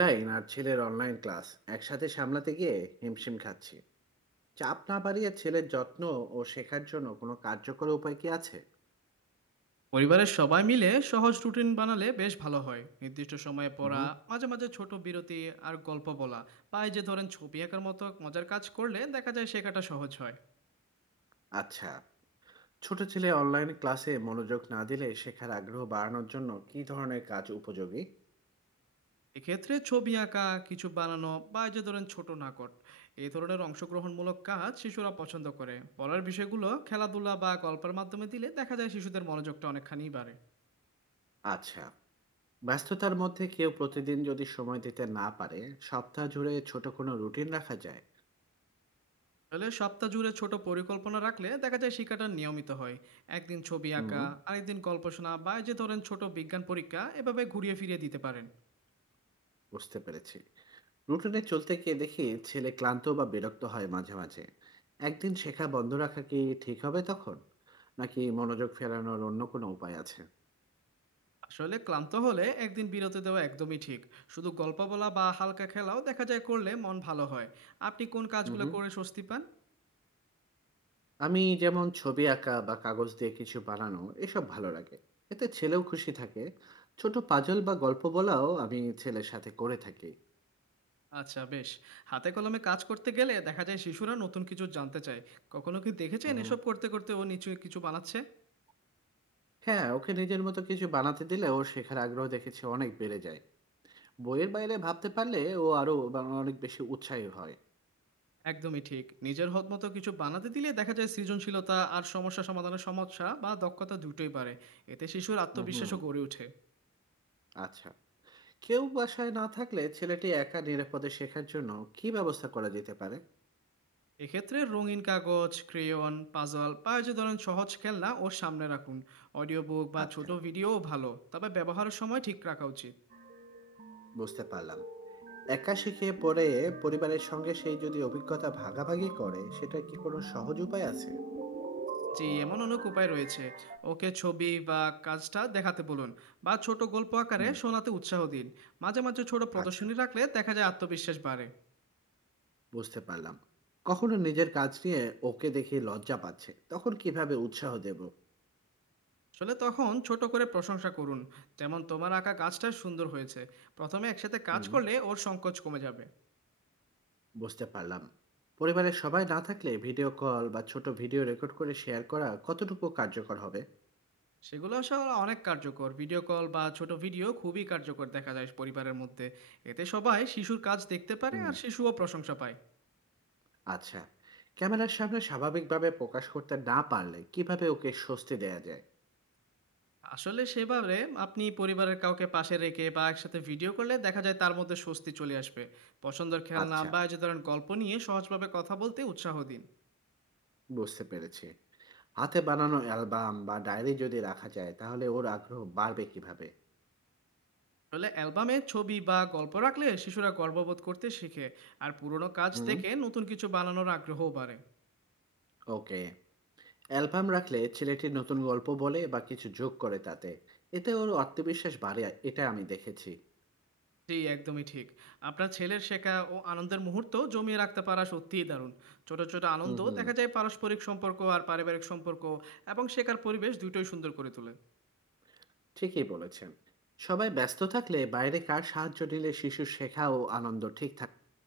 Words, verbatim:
Online আর ছেলের online class একসাথে সামলাতে গিয়ে হিমশিম খাচ্ছি। চাপ না বাড়িয়ে ছেলের যত্ন ও শেখার জন্য কোনো কার্যকর উপায় কি আছে? পরিবারের সবাই মিলে সহজ রুটিন বানালে বেশ ভালো হয়। নির্দিষ্ট সময়ে পড়া, হুম। মাঝে মাঝে ছোট বিরতি আর গল্প বলা বা এই যে ধরেন ছবি আঁকার মতো মজার কাজ করলে দেখা যায় শেখাটা সহজ হয়। আচ্ছা, ছোট ছেলে অনলাইন ক্লাসে মনোযোগ না দিলে শেখার আগ্রহ বাড়ানোর জন্য কি ধরনের কাজ উপযোগী? এক্ষেত্রে ছবি আঁকা, কিছু বানানো বা এই যে ধরেন ছোট নাটক, এই ধরনের অংশগ্রহণমূলক কাজ শিশুরা পছন্দ করে। পড়ার বিষয়গুলো খেলাধুলা বা গল্পের মাধ্যমে দিলে দেখা যায় শিশুদের মনোযোগটা অনেকখানি বাড়ে। আচ্ছা, ব্যস্ততার মধ্যে কেউ প্রতিদিন যদি সময় দিতে না পারে, সপ্তাহ জুড়ে ছোট কোনো রুটিন রাখা যায়? আসলে সপ্তাহ জুড়ে ছোট পরিকল্পনা রাখলে দেখা যায় শেখাটা নিয়মিত হয়। একদিন ছবি হুম। আঁকা, আরেকদিন গল্প শোনা বা এই যে ধরেন ছোট বিজ্ঞান পরীক্ষা এভাবে ঘুরিয়ে ফিরিয়ে দিতে পারেন। বুঝতে পেরেছি। রুটিনে চলতে গিয়ে দেখি ছেলে ক্লান্ত বা বিরক্ত হয় মাঝে মাঝে। একদিন শেখা বন্ধ রাখা কি ঠিক হবে তখন, নাকি মনোযোগ ফেরানোর অন্য কোনো উপায় আছে? আসলে ক্লান্ত হলে একদিন বিরতি দেওয়া একদমই ঠিক। শুধু গল্প বলা বা হালকা খেলাও দেখা যায় করলে মন ভালো হয়। আপনি কোন হুম কাজগুলো হুম করে স্বস্তি পান? আমি যেমন ছবি আঁকা বা কাগজ দিয়ে কিছু বানানো এসব ভালো লাগে। এতে ছেলেও খুশি থাকে। ছোট পাজল বা গল্প বলাও আমি ছেলের সাথে করে থাকি। আচ্ছা বেশ। হাতে কলমে কাজ করতে গেলে দেখা যায় শিশুরা নতুন কিছু জানতে চায়। কখনো কি দেখেছেন হুম। এসব করতে করতে ও নিচু কিছু বানাচ্ছে? হ্যাঁ, ওকে নিজের মতো কিছু বানাতে দিলে ওর শেখার আগ্রহ দেখেছি অনেক বেড়ে যায়। বইয়ের বাইরে ভাবতে পারলে ও আরো বা- অনেক বেশি উৎসাহী হয়। একদমই ঠিক। নিজের হদ মতো কিছু বানাতে দিলে দেখা যায় সৃজনশীলতা আর সমস্যা সমাধানের সমস্যা বা দক্ষতা দুটোই বাড়ে। এতে শিশুর হুম হুম আত্মবিশ্বাসও গড়ে ওঠে। আচ্ছা, কেউ বাসায় না থাকলে ছেলেটি একা নিরাপদে শেখার জন্য কি ব্যবস্থা করা যেতে পারে? এক্ষেত্রে রঙিন কাগজ, ক্রেয়ন, পাজল বা এই যে ধরেন সহজ খেলনা ওর সামনে রাখুন। অডিও বুক বা ছোট আচ্ছা, ভিডিওও ভালো, তবে ব্যবহারের সময় ঠিক রাখা উচিত। বুঝতে পারলাম। একা শিখে পরে পরিবারের সঙ্গে সেই যদি অভিজ্ঞতা ভাগাভাগি করে, সেটা কি কোনো সহজ উপায় আছে? জি, এমন অনেক উপায় রয়েছে। ওকে ছবি বা কাজটা দেখাতে বলুন বা ছোট গল্প আকারে হুম। শোনাতে উৎসাহ দিন। মাঝে মাঝে ছোট আচ্ছা, প্রদর্শনী রাখলে দেখা যায় আত্মবিশ্বাস বাড়ে। বুঝতে পারলাম। কখনো নিজের কাজ নিয়ে ওকে দেখে লজ্জা পাচ্ছে, তখন কিভাবে উৎসাহ দেব? আসলে তখন ছোট করে প্রশংসা করুন, যেমন তোমার আঁকা কাজটা সুন্দর হয়েছে। প্রথমে একসাথে কাজ হুম। করলে ওর সংকোচ কমে যাবে। বুঝতে পারলাম। পরিবারের সবাই না থাকলে ভিডিও কল বা ছোট ভিডিও রেকর্ড করে শেয়ার করা কতটুকু কার্যকর হবে? সেগুলো আসলে অনেক কার্যকর। ভিডিও কল বা ছোট ভিডিও খুবই কার্যকর দেখা যায় পরিবারের মধ্যে। এতে সবাই শিশুর কাজ দেখতে পারে হুম। আর শিশুও প্রশংসা পায়। আচ্ছা, ক্যামেরার সামনে স্বাভাবিকভাবে প্রকাশ করতে না পারলে কিভাবে ওকে স্বস্তি দেয়া যায়? আসলে সেভাবে আপনি পরিবারের কাউকে পাশে রেখে বা একসাথে ভিডিও করলে দেখা যায় তার মধ্যে স্বস্তি চলে আসবে। পছন্দের খেলনা আচ্ছা, বা এই যে ধরেন গল্প নিয়ে সহজভাবে কথা বলতে উৎসাহ দিন। বুঝতে পেরেছি। হাতে বানানো অ্যালবাম বা ডায়েরি যদি রাখা যায় তাহলে ওর আগ্রহ বাড়বে কিভাবে? আসলে অ্যালবামে ছবি বা গল্প রাখলে শিশুরা গর্ববোধ করতে শিখে আর পুরোনো কাজ হুম। দেখে নতুন কিছু বানানোর আগ্রহও বাড়ে। ওকে। অ্যালবাম রাখলে ছেলেটি নতুন গল্প বলে বা কিছু যোগ করে তাতে। এতে ওর আত্মবিশ্বাস বাড়ে, এটা আমি দেখেছি। জি, একদমই ঠিক। আপনার ছেলের শেখা ও আনন্দের মুহূর্ত জমিয়ে রাখতে পারা সত্যিই দারুণ। ছোট ছোট হুম আনন্দ হুম দেখা যায় পারস্পরিক সম্পর্ক আর পারিবারিক সম্পর্ক এবং শেখার পরিবেশ দুটোই সুন্দর করে তোলে। ঠিকই বলেছেন। সবাই ব্যস্ত থাকলে বাইরে কার সাহায্য নিলে শিশুর শেখা ও আনন্দ ঠিক থাকে?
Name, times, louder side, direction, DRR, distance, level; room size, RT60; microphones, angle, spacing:
voice 1, 0.0-3.8 4.6-8.6 13.8-14.1 21.5-22.0 22.5-28.1 41.4-41.9 42.6-48.0 54.0-54.3 59.7-60.4 60.7-60.8 61.1-67.4 67.7-70.3 78.5-78.8 81.2-84.9 85.3-90.1 96.3-96.5 99.6-103.4 103.9-107.6 115.5-116.0 117.6-117.9 118.3-123.2 130.0-130.3 134.1-134.8 135.5-141.2 147.4-147.6 149.6-149.7 152.7-153.4 153.9-158.1 164.5-164.8 167.3-168.1 168.6-173.7 181.3-181.6 183.7-188.8 196.5-196.9 200.7-201.5 201.8-206.5 212.5-212.8 215.7-216.1 216.6-220.4 220.7-223.2 229.6-230.1 235.8-236.5 237.0-241.1, right 3 dB, 20° right, 16 dB, 0.3 m, -34 dB
voice 2, 9.9-16.4 16.7-20.4 29.4-40.4 49.5-53.0 53.3-58.5 71.5-79.5 91.1-98.3 108.4-116.5 124.2-132.9 142.1-143.5 143.8-151.5 159.4-163.5 163.8-166.1 174.4-182.6 190.0-199.7 207.9-214.6 224.1-234.6, right 6 dB, 75° right, 15 dB, 0.5 m, -33 dB
sound 1, 133.1-143.8, right 4 dB, 40° right, 0.7 m, -42 dB
14.0 x 5.7 x 3.8 m, 0.64 s
head